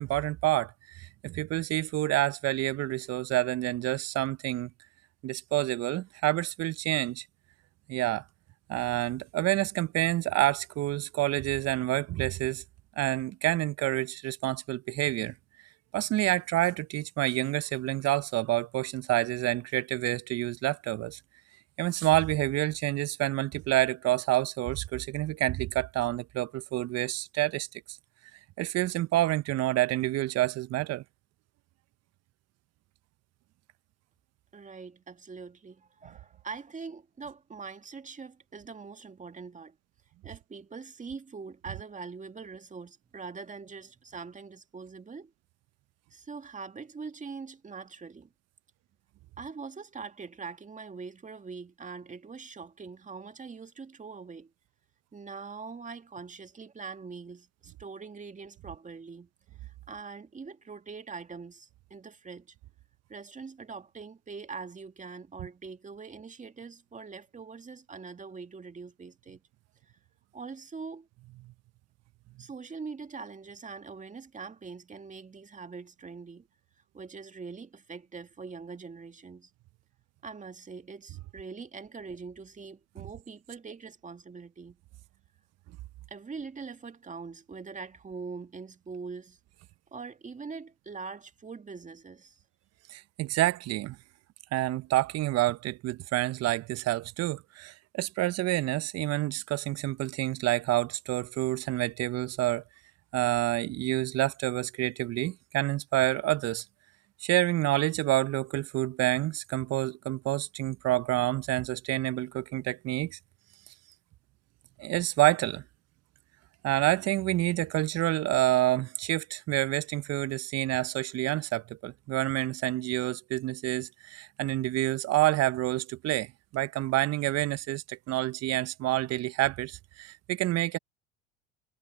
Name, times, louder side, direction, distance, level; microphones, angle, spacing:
voice 1, 0.0-4.7 5.2-7.2 7.9-8.2 8.7-12.6 13.0-15.3 15.9-21.2 21.8-27.8 28.6-31.0 92.9-94.0 94.5-102.6 103.1-106.6 107.2-113.2 114.8-115.6 116.6-126.3 126.5-130.8, right 16 dB, 45° right, 0.8 m, -28 dB
voice 2, 34.5-39.8 40.2-45.3 46.1-48.3 49.4-54.5 55.1-59.3 59.6-62.5 63.1-69.4 70.3-71.1 72.4-76.5 76.9-79.5 80.2-84.8 86.1-89.4 89.9-92.4, right 5 dB, 20° right, 2.2 m, -43 dB
hypercardioid pair, 80°, 35 cm